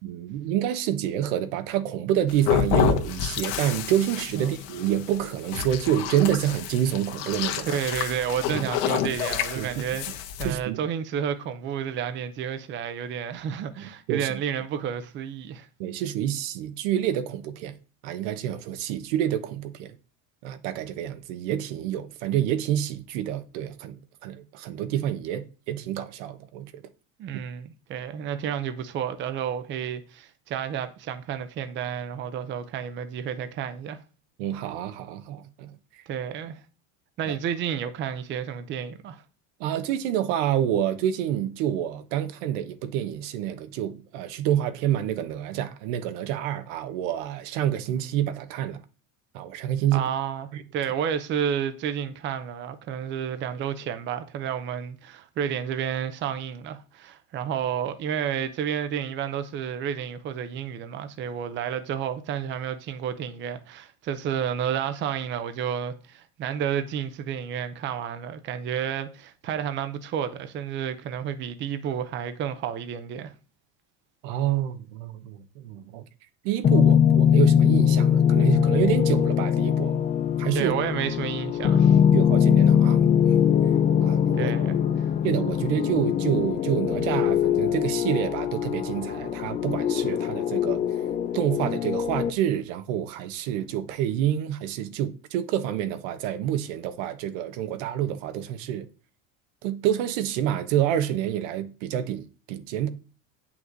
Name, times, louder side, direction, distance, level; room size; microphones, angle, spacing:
voice 1, 0.0-7.8 8.5-8.7 9.6-9.7 10.4-10.8 14.1-14.3 15.8-17.7 18.0-20.0 20.4-24.0 24.2-26.8 34.4-36.0 37.2-37.4 39.6-48.8 49.3-50.1 50.5-50.9 74.2-76.0 76.4-80.0 80.4-80.7 82.1-83.5 84.0-84.5 85.2-90.8 91.3-98.9 99.6-102.9, right 11 dB, 75° right, 1.2 m, -28 dB
sound 1, 2.3-10.5, left 10 dB, 85° left, 1.5 m, -29 dB
voice 2, 7.7-15.7 27.2-34.0 36.1-36.6 37.2-39.2 49.9-50.5 50.7-73.3 80.5-82.0 84.3-85.1, right 8 dB, 30° right, 0.7 m, -31 dB
sound 2, 76.6-92.3, left 8 dB, 20° left, 0.5 m, -22 dB
9.4 x 6.0 x 4.0 m
cardioid pair, 170°, 38 cm